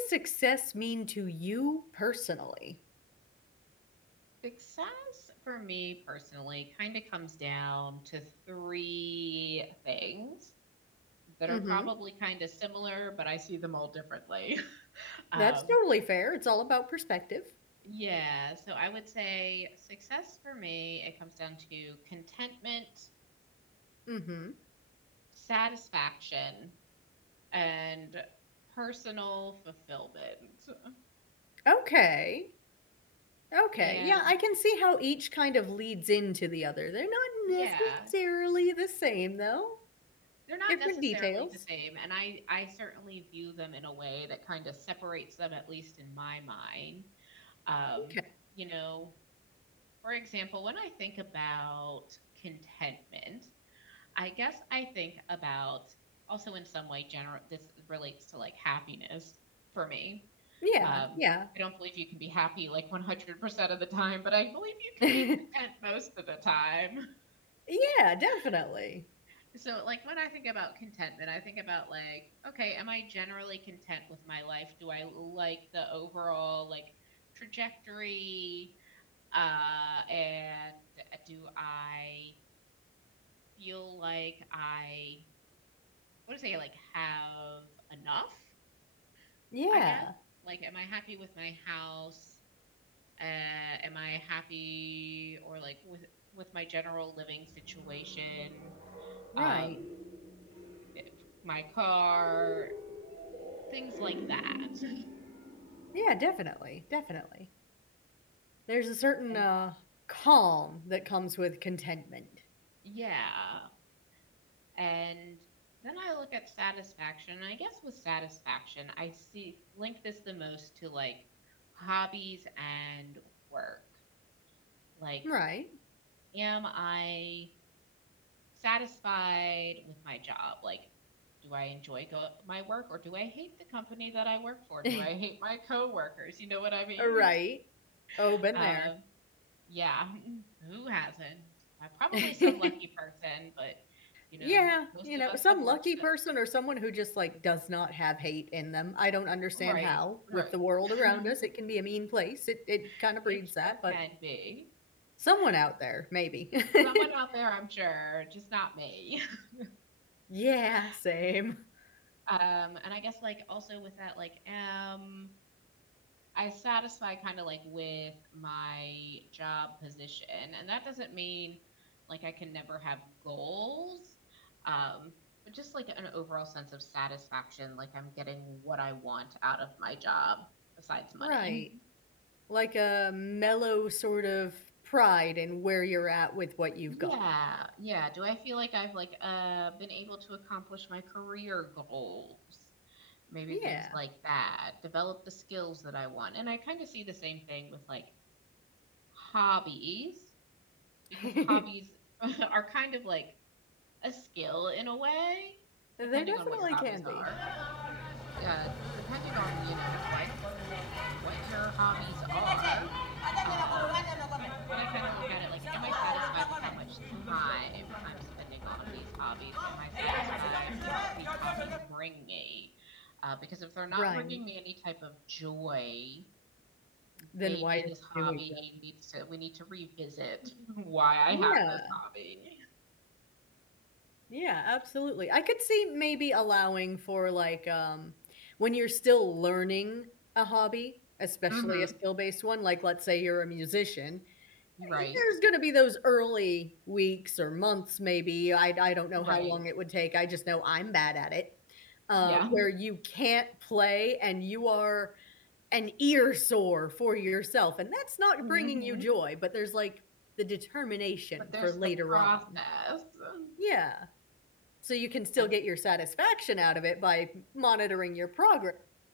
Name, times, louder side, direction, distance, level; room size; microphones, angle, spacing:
voice 1, 0.0-2.7 11.5-11.9 15.4-17.4 24.1-24.5 31.7-32.5 33.5-39.8 40.7-41.5 60.6-61.5 65.0-65.4 67.7-69.0 89.5-90.1 99.3-99.8 105.9-107.5 108.7-109.8 110.1-112.3 125.2-125.7 134.8-135.1 137.0-137.6 138.2-138.9 142.1-142.7 144.4-154.0 155.2-157.1 160.3-161.6 181.2-181.7 182.5-184.6 184.9-187.2 193.5-193.9 201.1-201.6 206.0-207.2 224.0-224.4 227.3-227.9 228.1-228.6 231.4-231.8 234.3-240.1 240.4-240.9 241.2-244.2 244.8-251.5 251.8-255.1 255.7-259.9 260.4-262.3 263.6-264.1 264.8-268.7, left 4 dB, 50° left, 0.6 m, -29 dB
voice 2, 4.4-10.4 11.4-15.8 17.8-19.7 20.1-23.1 25.4-26.7 27.5-28.3 28.8-30.9 33.8-34.3 37.5-38.1 40.5-48.2 48.6-49.1 50.0-52.0 52.4-53.4 53.8-55.8 56.3-59.3 59.7-60.2 60.8-61.2 61.6-65.2 65.5-67.1 68.3-68.4 69.3-76.8 77.4-79.0 79.3-80.8 81.3-82.3 83.6-85.2 86.3-88.4 89.7-90.1 90.4-92.2 93.2-96.1 96.3-98.7 99.4-99.8 101.0-101.1 101.4-102.7 103.7-105.0 109.3-109.4 112.8-113.7 114.7-115.4 115.8-121.1 121.8-123.2 123.5-123.8 125.0-125.2 126.3-127.5 128.6-130.8 131.4-137.3 138.1-139.0 139.7-141.5 141.8-142.7 143.0-144.6 144.9-145.4 145.6-145.8 149.6-150.0 150.3-150.5 150.8-151.3 152.8-154.6 156.8-159.7 160.7-161.0 162.3-165.3 166.3-171.6 172.1-174.0 174.3-175.1 175.5-180.5 180.9-181.6 186.9-192.4 193.0-198.0 199.2-200.1 201.2-201.8 202.2-203.2 204.0-205.6 206.1-207.4 208.4-210.3 211.0-212.9 213.4-214.0 214.7-226.2 227.2-232.7 241.5-241.9 244.8-245.2 249.2-249.6 252.2-252.6 258.4-259.1 261.4-263.6 265.4-265.5, right 4 dB, 90° right, 1.1 m, -37 dB
horror mix, 97.4-107.2, left 2 dB, 35° right, 6.9 m, -46 dB
sound 1, 207.2-221.8, left 2 dB, ahead, 2.7 m, -38 dB
19.0 x 14.0 x 2.6 m
head